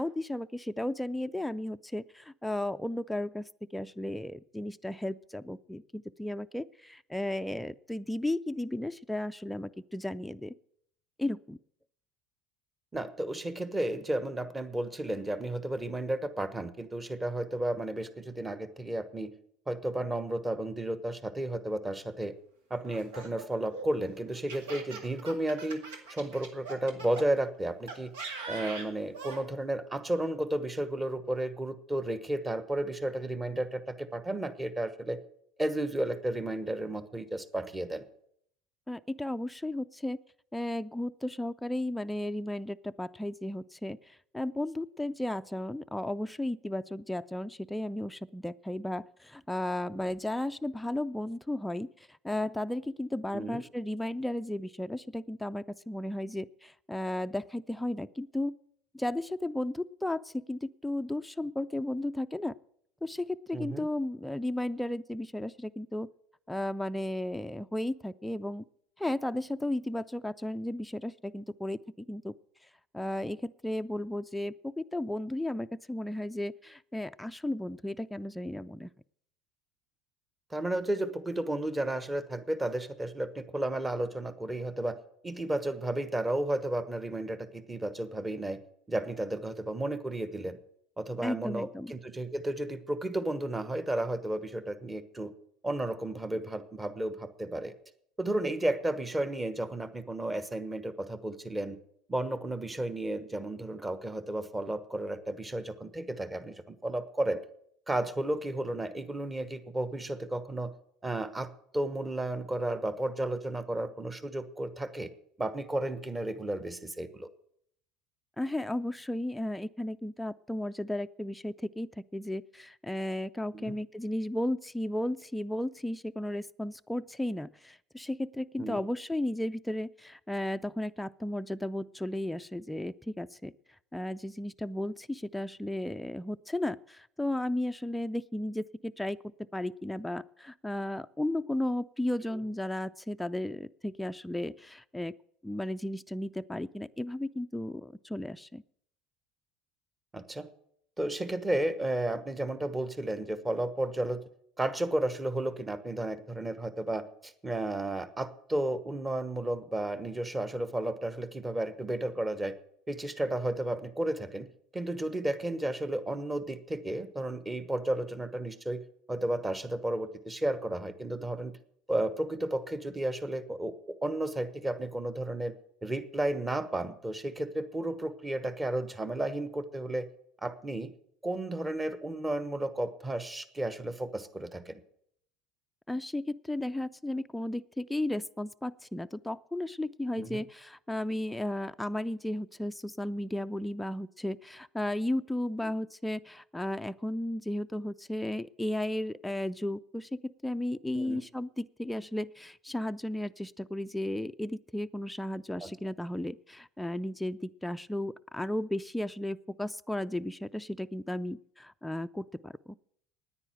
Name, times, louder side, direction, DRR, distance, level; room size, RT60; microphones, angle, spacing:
voice 1, 0.0-10.5 11.2-11.6 38.9-40.2 40.5-58.6 58.9-62.5 63.0-66.1 66.5-68.6 69.0-72.3 72.9-78.9 91.2-91.9 118.4-133.5 133.9-139.2 139.5-145.2 145.4-148.6 185.9-212.8, left 1 dB, 5° left, 9 dB, 0.4 m, -34 dB
voice 2, 12.9-19.3 19.7-22.3 22.7-25.8 26.1-28.1 28.5-35.2 35.6-38.1 53.3-53.6 63.5-63.9 80.5-85.0 85.2-88.6 88.9-90.6 91.0-95.3 95.6-97.7 98.2-101.8 102.1-107.4 107.9-110.7 111.0-115.1 115.4-117.3 123.5-123.7 128.6-128.8 150.1-150.5 151.0-154.2 154.6-162.5 162.9-164.5 164.7-168.8 169.1-171.5 171.9-175.5 175.8-180.1 180.4-180.9 181.2-184.8 190.2-190.4 195.6-195.7 200.9-201.2 205.6-205.7, right 1 dB, 15° right, 12 dB, 1.1 m, -33 dB
Laughter, 22.9-27.2 27.9-29.4, right 4 dB, 85° right, 2.0 m, -41 dB
9.9 x 9.3 x 7.7 m, 0.68 s
supercardioid pair, 95°, 0 cm